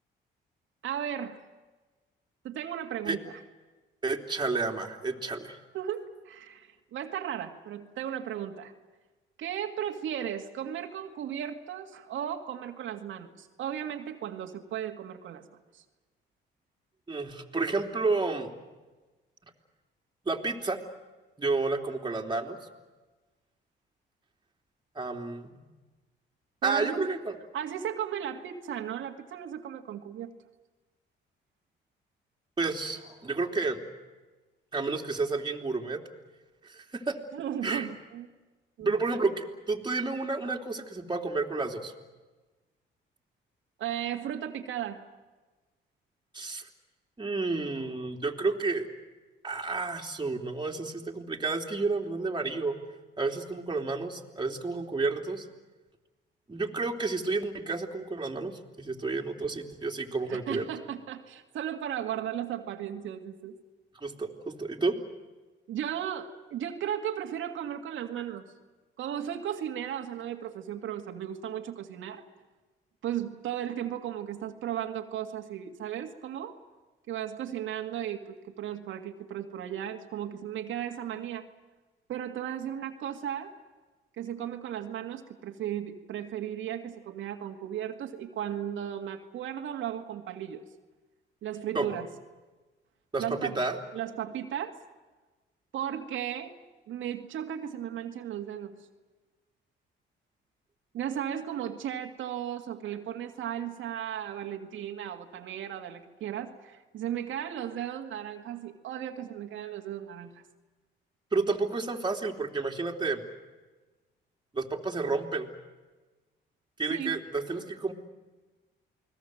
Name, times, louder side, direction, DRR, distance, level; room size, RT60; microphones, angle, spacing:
voice 1, 0.8-1.4 2.4-3.4 5.7-8.7 9.4-15.4 15.7-15.8 26.6-27.1 27.5-30.3 37.3-38.3 38.8-39.0 43.8-45.0 60.3-63.6 65.7-68.5 69.0-72.2 73.0-76.6 77.1-81.5 82.1-83.5 84.2-90.6 91.4-92.1 93.2-93.6 93.9-94.8 95.7-96.5 96.9-98.7 100.9-110.4 116.9-117.2, right 10 dB, 80° right, 3 dB, 2.1 m, -35 dB
voice 2, 4.0-5.6 17.1-18.5 20.2-20.8 21.4-22.6 24.9-25.7 26.6-27.3 32.6-33.8 34.7-36.0 36.6-37.2 37.6-37.9 38.8-41.9 46.3-46.6 47.2-48.9 49.4-52.8 53.2-55.4 56.5-60.7 63.9-65.0 91.7-91.9 93.1-93.8 111.3-113.2 114.5-115.5 116.8-117.9, right 3 dB, 20° right, 1 dB, 3.2 m, -31 dB
29.0 x 20.5 x 7.8 m, 1.2 s
cardioid pair, 90°, 20 cm